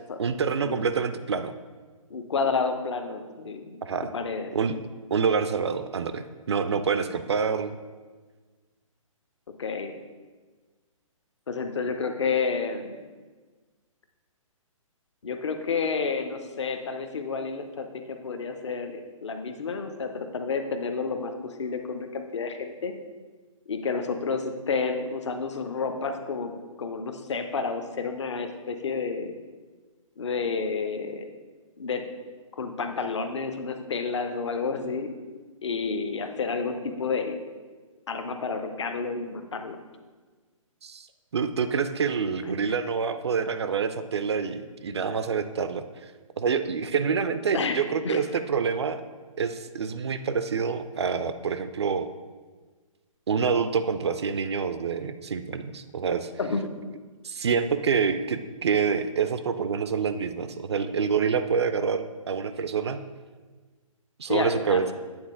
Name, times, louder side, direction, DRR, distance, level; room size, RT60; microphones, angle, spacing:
voice 1, 0.2-1.5 3.8-4.1 4.5-4.8 5.1-7.8 40.8-41.1 41.3-45.8 46.4-49.0 49.4-52.1 53.3-56.3 57.2-63.0 64.2-64.9, right 6 dB, 50° right, 10 dB, 0.4 m, -27 dB
voice 2, 2.1-3.8 4.1-4.5 9.6-9.9 11.5-13.0 15.2-22.9 23.7-26.5 26.8-29.3 30.2-31.2 31.8-32.0 32.6-35.1 35.6-37.4 38.1-39.8 47.5-48.2 56.4-56.6 64.3-64.9, left 5 dB, 55° left, 7 dB, 0.6 m, -30 dB
8.8 x 3.8 x 3.7 m, 1.4 s
figure-of-eight pair, 130°, 18 cm